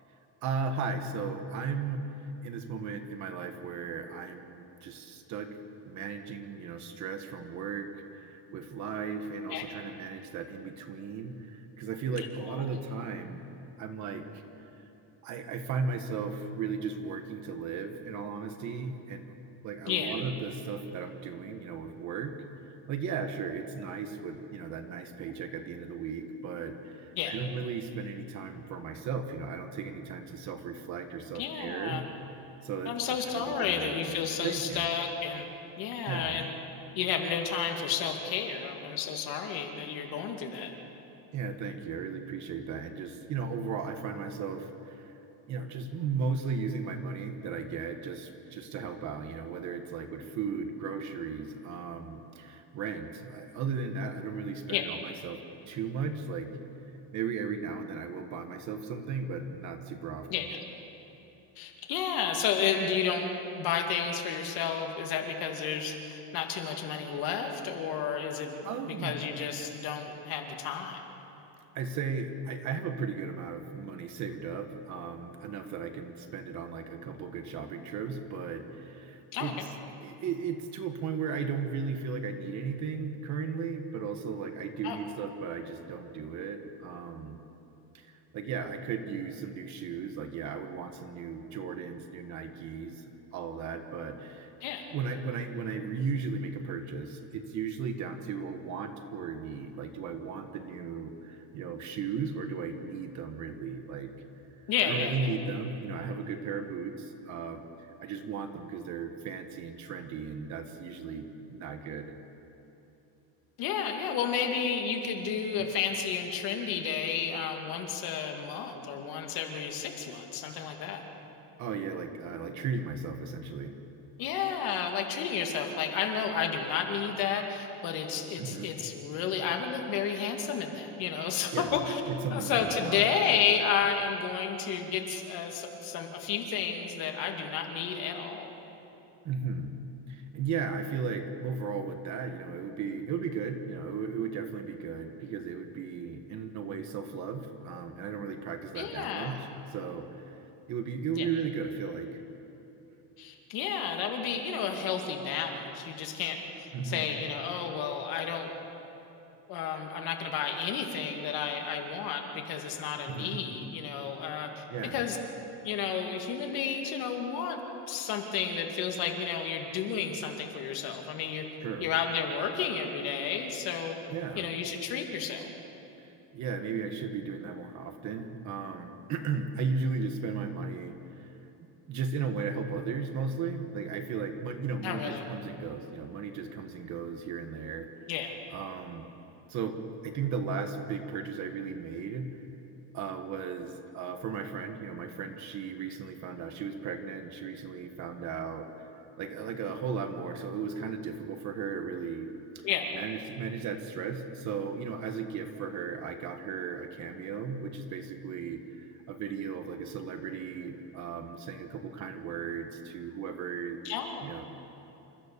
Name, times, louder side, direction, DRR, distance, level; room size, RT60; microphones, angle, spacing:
voice 1, 0.4-2.1 2.4-5.6 5.8-13.4 13.8-14.4 14.7-14.8 15.2-19.3 19.6-22.3 22.9-32.0 32.6-34.1 34.4-34.9 36.1-36.4 41.3-45.1 45.5-55.4 55.7-56.5 57.1-60.5 68.6-69.2 71.7-79.5 80.0-87.4 87.9-88.1 88.3-93.0 93.3-94.5 94.9-104.1 104.6-112.1 121.6-123.7 128.4-128.7 131.5-133.1 139.2-139.7 140.1-152.2 156.7-157.1 163.1-163.4 164.7-165.0 171.6-171.9 174.1-174.5 176.0-176.1 176.3-181.4 181.9-188.1 188.5-189.1 189.5-192.4 192.9-198.9 199.2-202.3 202.5-202.6 202.9-213.8 214.2-214.4, right 5 dB, 40° right, 7 dB, 1.5 m, -36 dB
voice 2, 19.9-20.2 27.2-27.4 31.3-32.0 32.9-35.4 35.8-36.5 37.0-40.7 54.7-54.9 60.3-60.6 61.6-63.3 63.6-71.0 79.3-79.5 84.8-85.0 94.6-94.9 104.7-105.3 113.6-121.0 124.2-132.0 132.3-138.5 148.8-149.4 151.2-151.3 153.2-158.5 159.5-165.2 165.6-167.6 167.9-171.4 171.8-174.0 174.4-175.5 184.8-185.2 188.1-188.4 202.6-202.9 213.8-214.3, left 7 dB, 60° left, 3 dB, 2.5 m, -32 dB
28.0 x 14.0 x 6.8 m, 3.0 s
cardioid pair, 160°, 42 cm